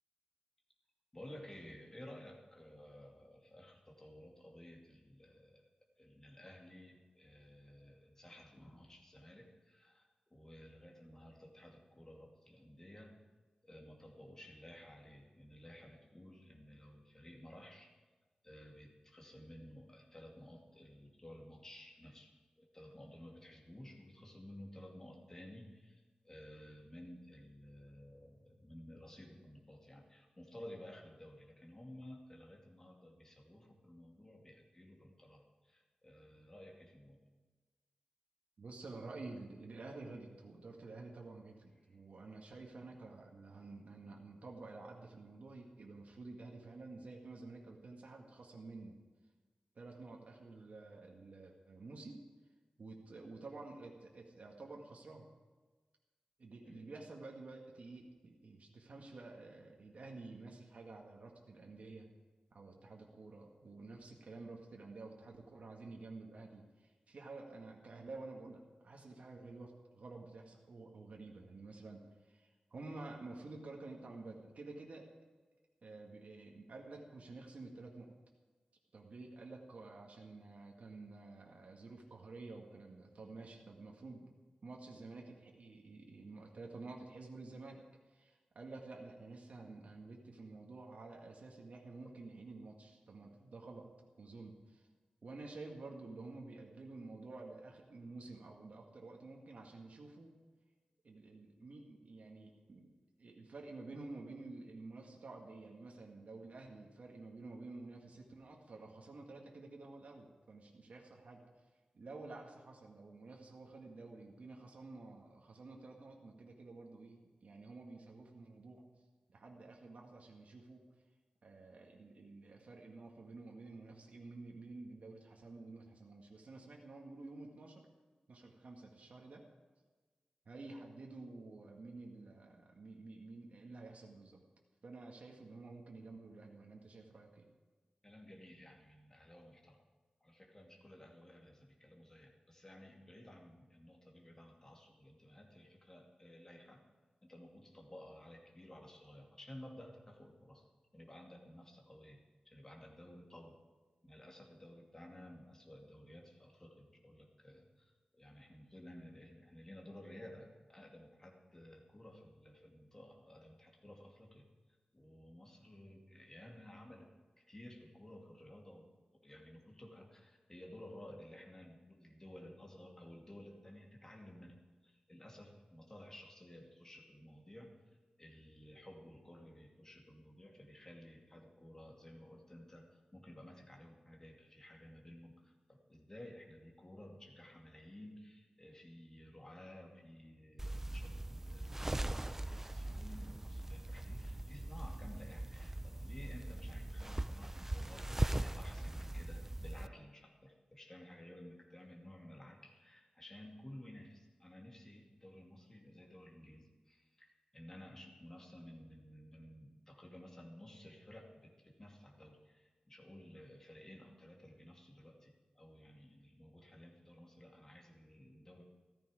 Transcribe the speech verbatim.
بقول لك ايه ايه رأيك آه، في اخر تطورات قضية ال- آه، ان الاهلي آه، انسحب من ماتش الزمالك، ولغاية النهاردة اتحاد الكورة ورابطة الأندية آه، ما طبقوش اللائحة عليه، لأن اللائحة بتقول إن لو الفريق ما راحش آه، بيتخصم منه ثلاث نقاط ال- بتوع الماتش نفسه. الثلاث نقاط دول ما بيتحسبوش، وبيتخصم منه ثلاث نقط تاني آه، من ال- آه، من رصيده في النقاط يعني. مفترض يبقى اخر الدوري، لكن هم لغايه النهارده بيسوفوا في الموضوع، بيأجلوا في القرار. آه، رأيك ايه في الموضوع؟ بص، انا رايي ال- الاهلي غلط واداره الاهلي طبعا غلطت، وانا شايف انا ك اللي هن... هن... هنطبق العدل في الموضوع. يبقى المفروض الاهلي فعلا زي ما الزمالك قبل كده انسحب اتخصم منه ثلاث نقط اخر ال- الموسم، وت... وطبعا ات... ات... اعتبر خسران. اللي, اللي بيحصل بقى دلوقتي ايه؟ إيه، مش تفهمش بقى. آه، الاهلي ماسك حاجه على رابطه الانديه او اتحاد الكوره، ونفس الكلام رابطه الانديه واتحاد الكوره عايزين يجاملوا الاهلي في حاجه. انا كاهلاوي وانا بقول حاسس ان في حاجه غريبه غلط بتحصل او او غريبه. يعني مثلا هم المفروض القرار كان يطلع من بدري كده كده. آه، ب- آه، قال لك مش هنخصم الثلاث نقط. طب ليه؟ قال لك عشان آه، كان آه، ظروف قهريه والكلام ده. طب ماشي، طب المفروض ماتش الزمالك الثلاثه نقط يتحسبوا للزمالك. قال لك لا، ده احنا لسه هن- هنبت في الموضوع على اساس ان احنا ممكن نعيد الماتش. طب ما ده غلط وظلم. وانا شايف برضو اللي هم بيأجلوا الموضوع لاخر الموسم او لاكتر وقت ممكن عشان يشوفوا ال ال مين يعني الفرق ما بينهم وما بين ال- المنافس بتاعه قد ايه. يعني مثلا لو الاهلي الفرق ما بينه وما بين المنافس ست نقط، فلو خسرنا ثلاثه كده كده هو الاول، فمش مش هيخسر حاجه. لو العكس حصل، لو المنافس هو خد الدوري وجينا خصمنا خصمنا ثلاث نقط، ما كده كده برضو ايه يعني. هما بيسوفوا الموضوع لحد اخر لحظه عشان يشوفوا آه ال- الفرق النقط ما بينه وما بين المنافس ايه، ومين مين اللي الدوري اتحسمه ومين ما اتحسموش. بس انا سمعت ان هم بيقولوا يوم اتناشر اتناشر خمسة في الشهر ده هيحددوا مين ال مين مين مين ايه اللي هيحصل بالظبط. فانا شايف ان هم ممكن يجاملوا الاهلي، ولا انت شايف رايك ايه؟ كلام جميل يعني من اهلاوي محترم. على فكره مش كل الاهلاويه لسه بيتكلموا زيك، بس يعني بعيد عن النقطه دي، بعيد عن التعصب والانتماءات، هي الفكره آه، لائحه انت المفروض تطبقها على الكبير وعلى الصغير، عشان مبدا تكافؤ الفرص، عشان يبقى عندك منافسه قويه، عشان يبقى عندك دوري قوي. مع الاسف الدوري بتاعنا من اسوأ الدوريات في افريقيا، مش هقول لك آه، يعني احنا المفروض ان احنا احنا لينا دور الرياده، اقدم اتحاد كوره في ال- في المنطقه، اقدم اتحاد كوره في افريقيا. ومصر ياما عملت كتير في الكوره وفي الرياضه و- يعني المفروض تبقى هي دور الرائد، اللي احنا المفروض الدول الاصغر او الدول الثانيه تتعلم منها. للاسف المصالح الشخصيه بتخش في المواضيع، الحب والكره بيخش في المواضيع، فبيخلي اتحاد الكوره زي ما قلت انت ممكن يبقى ماسك عليهم حاجه، يبقى في حاجه ما بينهم. طب ازاي؟ احنا دي كوره بتشجعها ملايين، آه، في رعاه، وفي نشاط التلفزيون والحاجات دي، دي صناعه كامله يعني. طب ليه انت مش عايز تخلي الصناعه دي تطور احسن من كده بالعدل مش اكتر؟ انت مش تعمل حاجه غير انك تعمل نوع من العدل عشان كله ينافس. انا نفسي الدوري المصري يبقى زي الدوري الانجليزي، ان انا اشوف منافسه من من من تقريبا مثلا نص الفرق بت- بتنافس على الدوري. مش هقول فريقين او ثلاثه اللي بينافسوا دلوقتي او يعني اللي موجود حاليا في الدوري المصري، لا انا عايز الدوري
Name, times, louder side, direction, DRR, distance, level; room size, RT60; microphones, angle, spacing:
voice 1, 1.1-5.6 6.0-13.2 13.6-17.9 18.4-37.2 56.6-56.8 138.0-139.8 140.2-146.9 147.2-153.6 154.0-157.9 158.2-164.5 164.9-167.1 167.4-177.8 178.2-218.6, left 1 dB, 20° left, 0 dB, 2.4 m, -55 dB
voice 2, 38.6-49.0 49.8-52.2 52.8-55.3 56.4-62.1 62.5-75.1 75.8-78.1 78.9-84.3 84.6-93.9 94.2-94.9 95.2-100.3 101.0-102.9 103.2-111.4 111.9-118.9 119.3-120.8 121.4-127.9 128.3-129.5 130.5-134.4 134.8-137.5, right 3 dB, 65° right, 0 dB, 2.0 m, -51 dB
sound 1, 190.6-199.9, right 1 dB, 15° right, 0.4 m, -40 dB
14.5 x 14.0 x 5.0 m, 1.3 s
wide cardioid pair, 115°, 3 cm